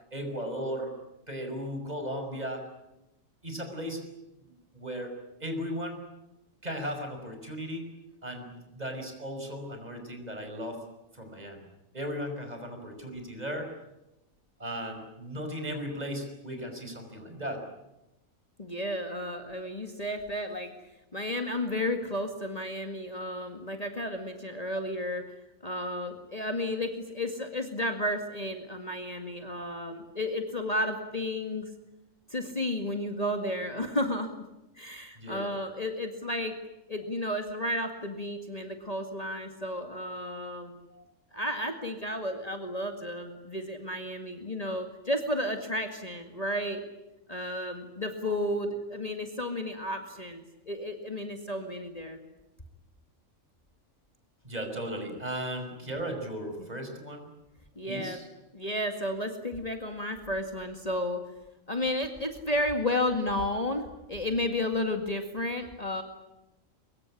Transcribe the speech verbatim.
Ecuador, Peru, Colombia. It's a place where everyone can have an opportunity, and that is also another thing that I love from Miami. Everyone can have an opportunity there, and not in every place we can see something like that. Yeah, uh, I mean, you said that like Miami. I'm very close to Miami. Um, like I kind of mentioned earlier. Uh, yeah, I mean, like it's it's, it's diverse in uh, Miami. Um, it, it's a lot of things to see when you go there. Yeah. Uh, it, it's like it, you know, it's right off the beach, man, the coastline. So um, I, I think I would I would love to visit Miami. You know, just for the attraction, right? Um, the food. I mean, there's so many options. It, it, I mean, there's so many there. Yeah, totally. And Kiara, your first one Yeah, is yeah. So let's piggyback on my first one. So, I mean, it, it's very well known. It, it may be a little different. Uh,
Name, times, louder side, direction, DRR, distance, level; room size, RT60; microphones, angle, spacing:
voice 1, 0.1-0.9 1.3-2.6 3.4-4.0 4.5-6.0 6.6-7.9 8.2-10.8 11.1-11.7 11.9-13.7 14.6-17.6 35.2-35.5 40.9-41.1 54.4-57.3 57.8-58.3, equal, 30° right, 4 dB, 5.6 m, -36 dB
voice 2, 18.6-20.7 21.1-25.2 25.6-31.6 32.3-34.3 34.8-36.6 36.9-40.7 41.3-46.8 47.3-52.2 57.8-58.2 58.5-61.2 61.7-66.0, left 1 dB, 30° left, 5 dB, 2.2 m, -32 dB
24.0 x 22.5 x 9.9 m, 0.92 s
omnidirectional pair, 1.4 m